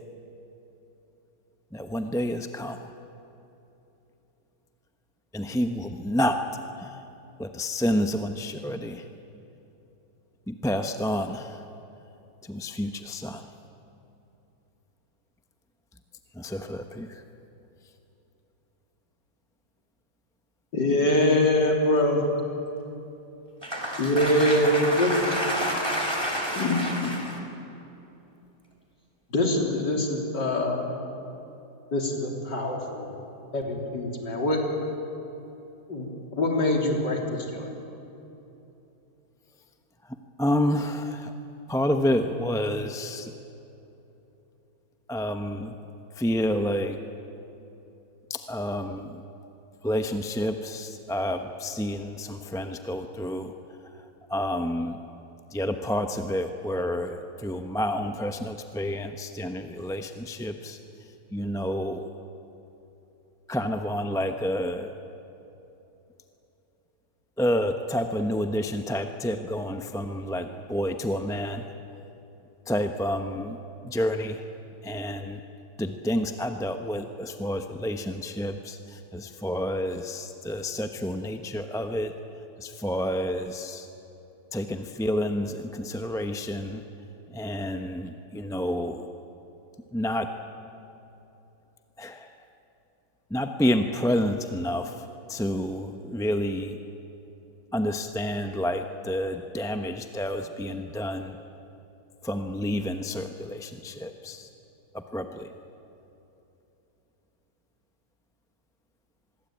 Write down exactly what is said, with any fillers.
that one day has come, and he will not let the sins of unsurety be passed on to his future son. That's it for that piece. Yeah, bro. Yeah. This is this is uh this is a powerful, heavy piece, man. What what made you write this joint? Um, part of it was um feel like um relationships I've seen some friends go through. Um, the other parts of it were through my own personal experience, standard relationships, you know, kind of on like a, a type of New Edition type tip, going from like boy to a man type um, journey, and the things I dealt with as far as relationships, as far as the sexual nature of it, as far as taking feelings in consideration, and, you know, not, not being present enough to really understand like the damage that was being done from leaving certain relationships abruptly.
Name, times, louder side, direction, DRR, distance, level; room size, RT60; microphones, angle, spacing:
voice 1, 1.7-2.8 5.3-6.4 6.8-6.9 7.4-9.0 10.5-11.6 12.5-13.4 16.4-17.2 40.4-41.3 41.7-43.3 45.1-45.7 46.2-47.0 48.3-49.2 49.8-53.5 54.3-55.0 55.5-60.8 61.3-62.1 63.5-64.9 67.4-71.6 72.7-73.6 73.8-74.4 74.8-75.4 75.8-82.1 82.6-83.9 84.5-86.8 87.3-89.0 89.9-90.3 92.0-92.3 93.3-94.9 95.3-96.8 97.7-101.4 102.2-104.5 105.1-105.5, equal, 5° left, 6 dB, 0.7 m, -29 dB
voice 2, 20.7-22.2 24.0-25.1 26.5-27.2 29.3-30.8 31.9-33.1 33.5-34.6 35.9-36.1 36.3-37.7, left 1 dB, 75° left, 1 dB, 4.1 m, -24 dB
voice 3, 23.6-27.4, equal, 15° right, 1 dB, 4.7 m, -29 dB
26.5 x 22.0 x 9.0 m, 2.9 s
omnidirectional pair, 1.9 m